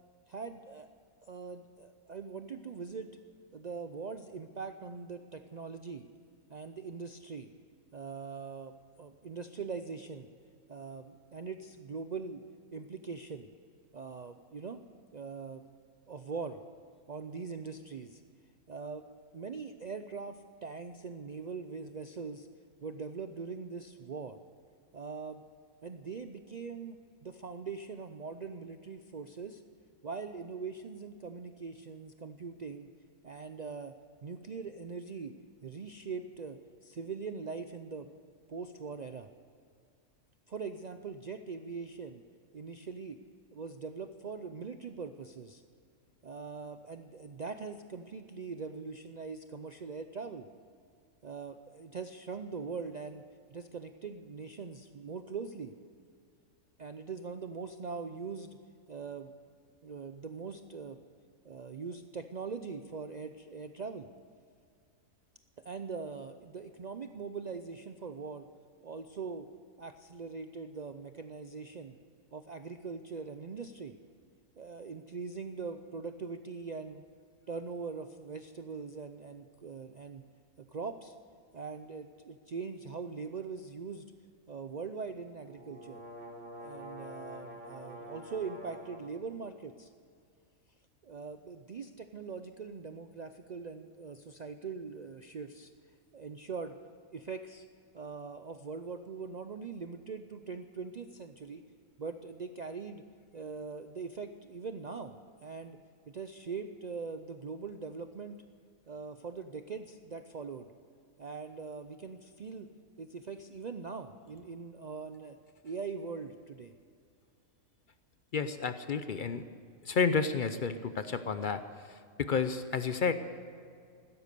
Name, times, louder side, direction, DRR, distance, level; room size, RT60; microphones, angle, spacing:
voice 1, 0.3-0.9 1.2-3.1 3.5-6.1 6.5-7.5 7.9-10.3 10.7-12.4 12.7-13.5 13.9-14.8 15.1-15.6 16.1-16.6 17.1-18.2 18.7-19.1 19.3-22.5 22.8-24.4 24.9-25.4 25.8-29.6 30.0-32.9 33.2-33.9 34.2-35.4 35.6-39.3 40.5-42.2 42.5-43.2 43.5-45.6 46.2-50.5 51.2-53.2 53.5-55.7 56.8-58.6 58.9-59.3 59.8-61.0 61.4-64.1 65.6-68.5 68.8-69.5 69.8-72.0 72.3-74.0 74.6-77.0 77.5-80.3 80.6-81.1 81.5-84.1 84.5-86.0 86.6-89.9 91.0-95.7 96.1-96.8 97.1-97.7 97.9-101.6 102.0-103.0 103.3-105.8 106.1-108.4 108.9-110.7 111.2-112.7 113.0-115.4 115.6-116.7, right 5 dB, 65° right, 8 dB, 0.4 m, -42 dB
sound 1, 85.3-89.2, equal, 30° right, 2.6 m, -47 dB
voice 2, 118.3-119.4 119.9-121.6 122.2-123.1, left 5 dB, 50° left, 11 dB, 0.6 m, -30 dB
15.5 x 13.0 x 6.7 m, 2.3 s
omnidirectional pair, 1.4 m